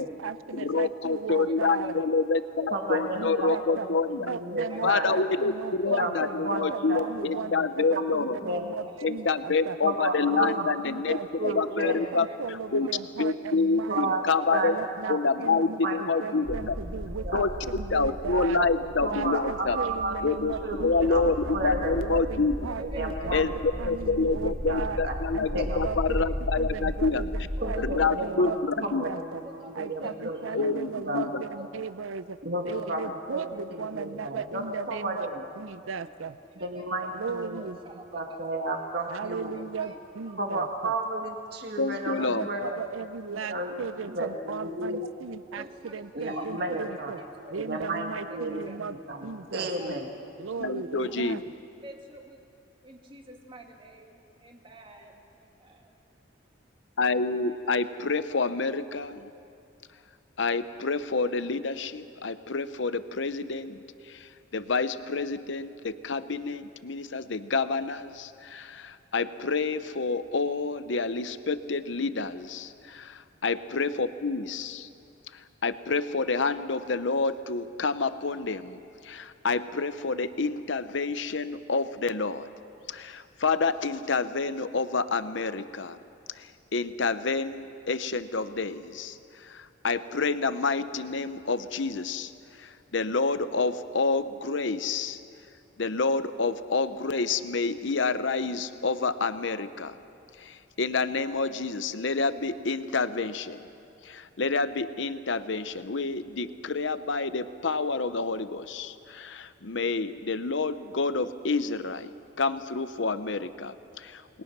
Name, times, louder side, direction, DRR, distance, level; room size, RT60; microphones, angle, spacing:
voice 1, 0.0-2.0 3.2-3.9 4.2-9.8 10.2-14.1 14.5-18.7 19.1-23.4 23.8-25.0 25.3-26.3 26.6-29.5 29.7-32.4 32.6-35.3 35.6-36.3 37.1-37.8 39.1-40.9 42.2-47.2 47.5-49.9 50.4-51.4, right 5 dB, 80° right, 14 dB, 0.6 m, -36 dB
voice 2, 0.5-4.3 4.8-8.4 9.0-12.3 12.7-12.9 13.2-14.7 15.1-16.7 17.3-17.5 17.9-19.8 20.2-22.6 23.3-23.5 23.8-27.2 27.8-29.0 30.5-31.4 41.8-42.5 50.6-51.4 57.0-59.2 60.4-63.8 64.1-73.1 73.4-74.9 75.6-82.5 82.9-86.0 86.4-86.5 86.7-89.2 89.4-92.3 92.6-95.2 95.8-100.0 100.4-103.6 104.0-114.4, left 4 dB, 65° left, 12 dB, 0.8 m, -28 dB
voice 3, 2.7-3.8 4.2-5.1 6.0-7.7 8.4-8.7 9.8-10.7 11.4-12.1 13.9-17.5 18.5-18.7 19.0-20.2 20.6-21.2 21.5-22.0 22.8-24.1 24.4-25.8 27.6-30.7 31.1-31.3 32.4-33.4 33.7-35.4 36.6-37.6 38.1-39.5 40.4-42.8 43.5-43.7 44.0-45.0 45.6-45.7 46.1-47.1 47.5-49.3 49.5-50.0, right 2 dB, 50° right, 2 dB, 1.8 m, -33 dB
voice 4, 4.7-5.2 5.8-6.5 7.2-7.6 8.9-9.4 12.0-12.4 12.8-12.9 13.7-14.2 15.9-16.4 17.1-17.5 19.1-19.3 20.2-20.3 22.7-24.2 26.2-26.3 27.6-27.9 28.2-28.3 29.4-30.6 31.5-32.0 32.7-32.9 33.5-33.9 35.3-35.4 36.0-36.1 36.4-38.4 39.5-40.6 43.3-43.9 45.5-47.9 48.3-48.8 49.6-49.9 50.7-51.2 51.8-52.4 52.8-56.0, right 1 dB, 25° right, 2 dB, 2.0 m, -47 dB
sound 1, 16.4-28.1, equal, 25° left, 2.7 m, -35 dB
29.0 x 21.0 x 6.1 m, 2.6 s
head